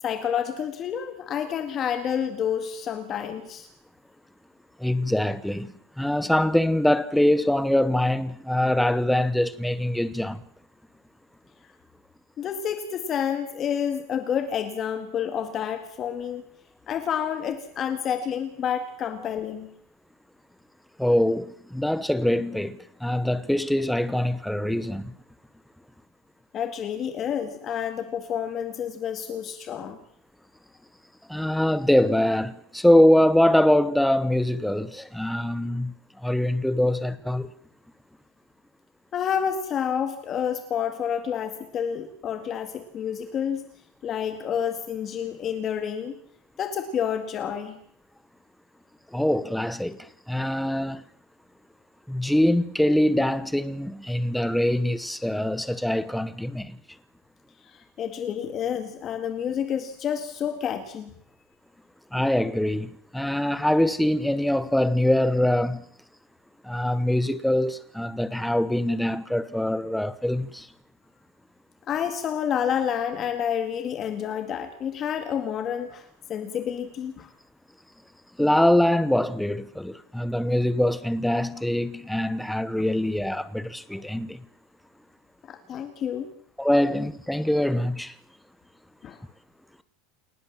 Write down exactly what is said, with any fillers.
Psychological thriller, I can handle those sometimes. Exactly. Uh, something that plays on your mind uh, rather than just making you jump. The Sixth Sense is a good example of that for me. I found it's unsettling but compelling. Oh, that's a great pick. Uh, that twist is iconic for a reason. It really is, and the performances were so strong. Uh, they were. So, uh, what about the musicals? Um, are you into those at all? I have a soft uh, spot for a classical or classic musicals like uh, Singing in the Rain. That's a pure joy. Oh, classic. Uh, Gene Kelly dancing in the rain is uh, such an iconic image. It really is, and the music is just so catchy. I agree. Uh, have you seen any of her newer um uh, musicals uh, that have been adapted for uh, films? I saw La La Land and I really enjoyed that. It had a modern sensibility. La La Land was beautiful. Uh, the music was fantastic and had really a bittersweet ending. Uh, Thank you. All right, then. Thank you very much.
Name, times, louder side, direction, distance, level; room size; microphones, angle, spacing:
voice 1, 0.0-3.7 12.4-16.4 16.9-19.7 26.5-30.0 39.1-43.7 44.0-46.2 46.6-47.8 57.6-61.1 71.9-77.3 83.9-84.0 85.4-86.3 89.0-89.2, left 8 dB, 25° left, 2.0 m, -29 dB
voice 2, 4.8-10.4 21.0-25.2 31.3-35.9 36.2-37.5 49.1-51.0 52.1-56.8 62.1-65.8 66.6-70.7 78.4-84.5 86.6-88.1, left 1 dB, ahead, 1.0 m, -23 dB
29.0 x 18.0 x 7.4 m
cardioid pair, 175°, 0 cm